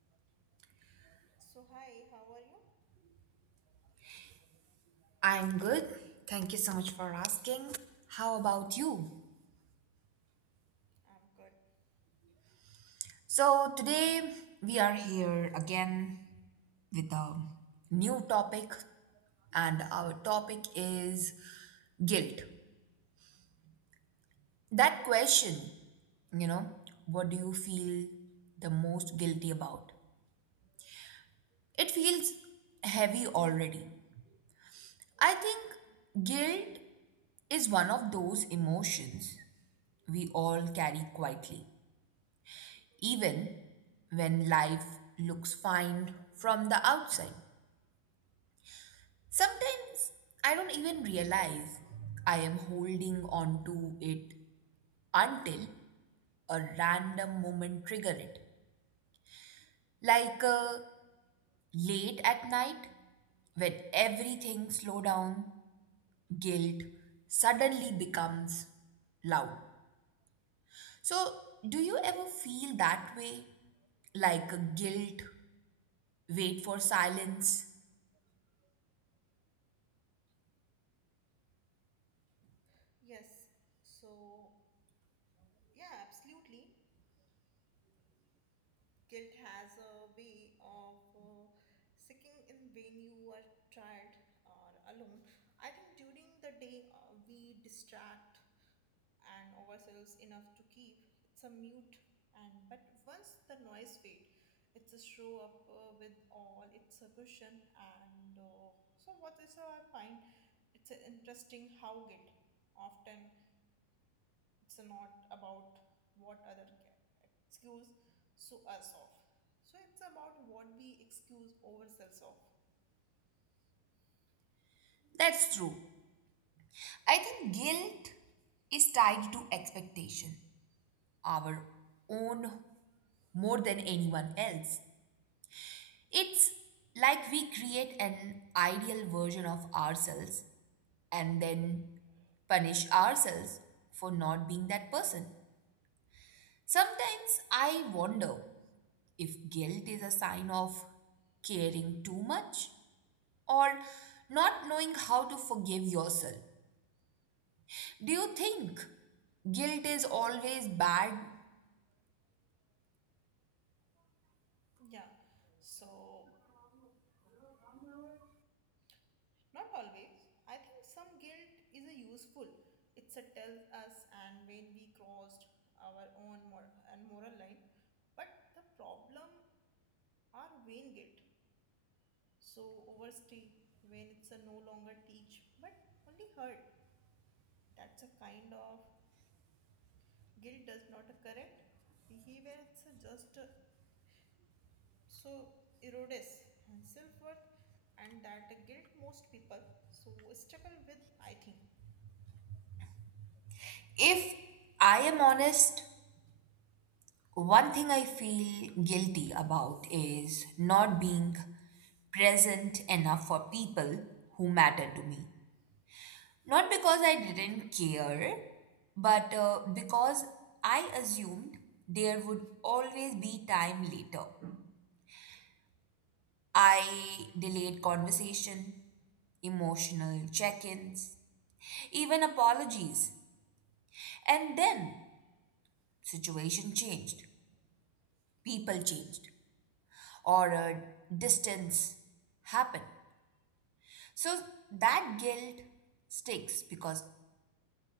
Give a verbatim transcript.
So, hi, how are you? I'm good. Thank you so much for asking. How about you? I'm good. So, today we are here again with a new topic, and our topic is guilt. That question, you know, what do you feel the most guilty about? It feels heavy already. I think guilt is one of those emotions we all carry quietly, even when life looks fine from the outside. Sometimes I don't even realize I am holding on to it until a random moment trigger it. Like uh, late at night, when everything slow down, guilt suddenly becomes loud. So, do you ever feel that way? Like a guilt, wait for silence? Yes, so yeah, absolutely. Guilt has a way of uh, sinking in when you are tired or alone. I think during the day uh, we distract and ourselves enough to keep it's a mute, and but once the noise fade, it's a show up uh, with all it's a cushion. And uh, so what is uh, I find it's a interesting how guilt often it's not about what other ca- excuse so us of, so it's about what we excuse ourselves of. That's true. I think guilt is tied to expectation, our own more than anyone else. It's like we create an ideal version of ourselves and then punish ourselves for not being that person. Sometimes I wonder if guilt is a sign of caring too much or not knowing how to forgive yourself. Do you think guilt is always bad? Yeah, so not always. I think some guilt is a useful. It's a tells us and when we crossed our own mor- and moral line. But the problem are vain guilt. So overstay when it's a no longer teach but only hurt. That's a kind of guilt does not a correct behavior. It's a just a, so erodes and self-worth, and that the guilt most people so struggle with, I think. If I am honest, one thing I feel guilty about is not being present enough for people who matter to me. Not because I didn't care, but uh, because I assumed there would always be time later. I delayed conversation, emotional check ins, even apologies. And then situation changed, people changed, or a distance happened. So that guilt sticks because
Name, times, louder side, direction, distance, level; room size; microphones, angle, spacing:
voice 1, 1.4-2.7 11.0-11.6 82.7-83.5 83.8-84.6 85.7-86.7 89.1-98.7 99.2-101.1 101.4-102.0 102.3-110.5 110.9-112.3 112.8-113.5 114.7-115.8 116.2-117.0 117.5-119.3 119.6-122.4 142.1-142.3 164.8-166.3 168.9-169.0 169.5-175.5 175.8-177.8 178.2-179.4 180.3-181.3 182.4-183.6 183.8-185.8 186.1-186.7 187.8-188.9 190.4-191.6 192.1-193.5 194.1-194.3 195.1-195.5 195.8-197.7 198.0-201.6, right 8 dB, 90° right, 4.2 m, -55 dB
voice 2, 4.0-4.3 5.2-7.8 8.1-9.1 13.0-16.2 16.9-17.5 17.9-18.8 19.5-21.7 22.0-22.5 24.7-25.7 26.3-26.8 27.1-28.2 28.6-29.8 30.8-31.2 31.8-32.4 32.8-34.0 34.6-34.9 35.2-35.8 36.1-36.8 37.5-39.4 40.1-41.6 42.5-43.6 44.1-47.4 48.7-48.9 49.3-50.1 50.4-54.3 55.1-55.8 56.5-58.3 59.3-59.6 60.0-60.9 61.7-62.9 63.6-65.5 66.3-66.9 67.3-68.6 69.2-69.6 70.7-73.5 74.1-75.3 76.3-77.6 125.2-125.8 126.7-128.1 128.7-130.4 131.2-131.7 132.1-132.6 133.3-134.8 135.5-136.5 137.0-140.4 141.1-141.8 142.5-143.6 144.0-145.3 146.7-148.5 149.2-150.9 151.4-152.7 153.5-156.4 157.7-158.9 159.4-161.3 167.4-168.2 203.5-204.3 204.8-205.9 207.4-211.5 212.1-214.1 214.3-215.3 215.9-218.5 219.0-220.3 220.6-221.6 221.9-224.6 225.1-225.5 226.5-228.7 229.4-231.1 231.6-233.1 233.9-234.9 236.1-237.1 238.5-239.2 239.9-241.9 242.5-242.9 243.9-245.6 246.1-247.1, right 12 dB, 70° right, 2.4 m, -33 dB
28.0 x 21.5 x 8.4 m
omnidirectional pair, 4.3 m